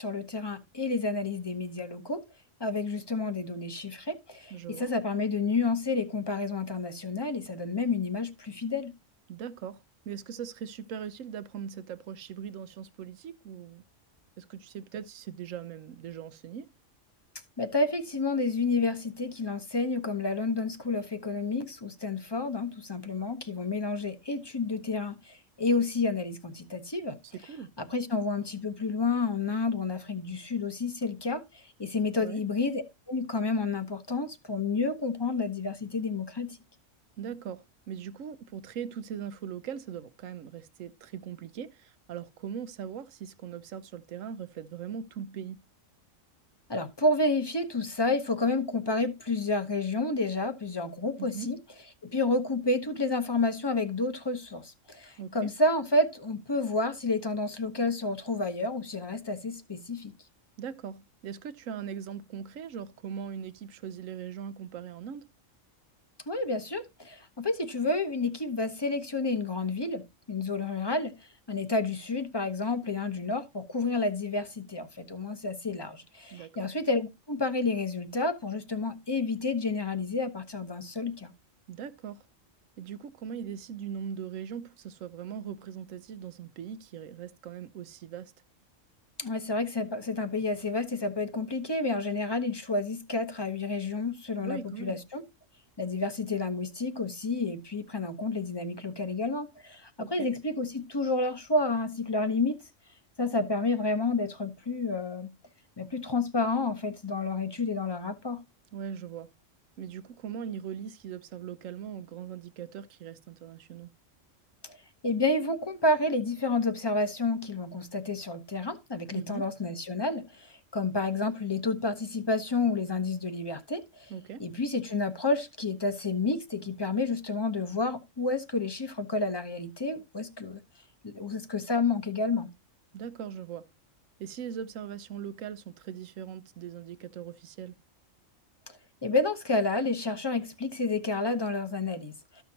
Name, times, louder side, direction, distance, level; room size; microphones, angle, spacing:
voice 1, 0.0-2.2 2.6-8.9 17.6-27.2 27.8-36.5 46.7-51.6 52.1-60.1 66.3-71.1 71.5-81.3 89.2-95.2 95.8-102.6 103.2-105.3 105.8-108.4 114.6-114.8 115.0-124.1 124.4-130.6 131.0-132.5 139.0-142.4, left 3 dB, 25° left, 0.7 m, -30 dB
voice 2, 4.5-4.9 9.3-13.8 14.4-16.7 27.3-27.7 32.2-32.4 37.2-45.6 51.2-51.6 55.2-55.5 60.6-65.3 76.3-76.7 81.7-82.3 82.8-88.3 94.4-95.0 100.0-100.3 108.7-109.4 109.8-113.9 119.1-119.5 124.1-124.5 132.9-133.7 134.2-137.7, right 8 dB, 80° right, 1.1 m, -40 dB
13.5 x 6.0 x 2.8 m
omnidirectional pair, 1.3 m